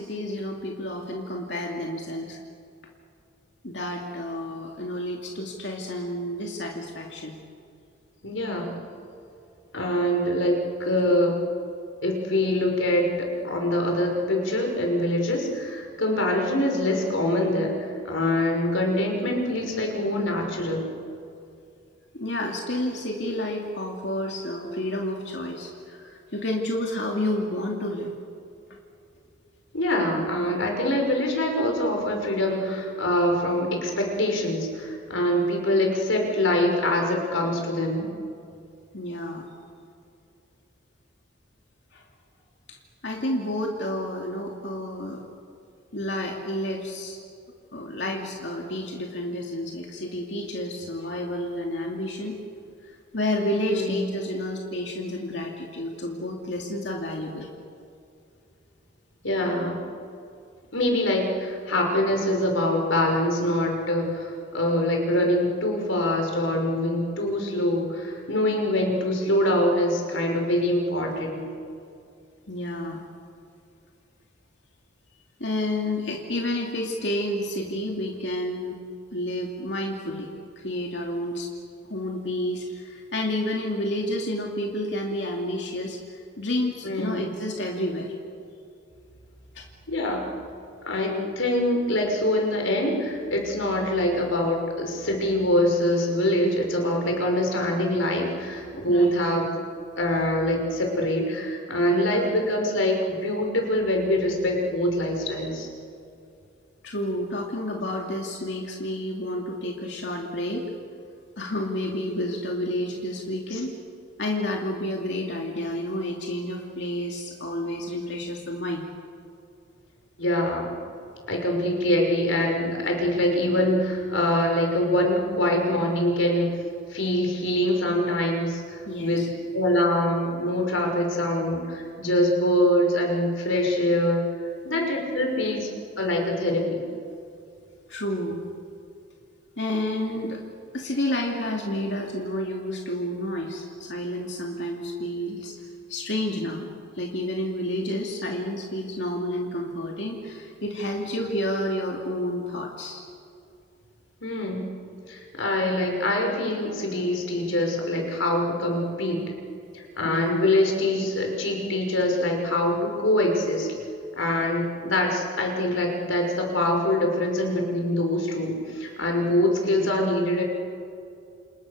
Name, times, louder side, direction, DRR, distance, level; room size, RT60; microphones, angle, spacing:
voice 1, 0.0-2.4 3.6-7.4 10.8-10.9 22.1-28.1 38.9-39.5 41.9-42.0 42.7-42.8 43.0-45.2 45.9-47.2 47.7-52.4 52.9-57.5 72.5-73.0 75.4-78.8 79.1-80.3 80.6-81.5 81.9-88.1 89.5-89.6 94.1-94.2 98.8-99.1 102.0-102.3 106.8-110.7 111.4-113.7 114.2-118.8 128.9-129.3 137.9-138.4 139.6-140.4 140.7-145.5 145.9-146.7 146.9-153.0 160.0-160.4 169.6-170.0, left 1 dB, 65° left, 0 dB, 2.8 m, -30 dB
voice 2, 8.2-8.7 9.7-11.4 12.0-20.8 29.7-38.1 53.7-54.1 59.2-59.8 60.7-71.4 86.8-87.3 89.9-90.3 90.8-99.5 100.0-105.7 113.5-113.6 120.2-120.7 121.3-126.5 126.9-134.2 134.6-135.7 136.0-136.8 154.2-154.7 155.1-159.2 159.7-163.7 164.1-170.4, left 1 dB, 90° left, 2 dB, 5.9 m, -24 dB
29.0 x 28.5 x 6.7 m, 2.5 s
head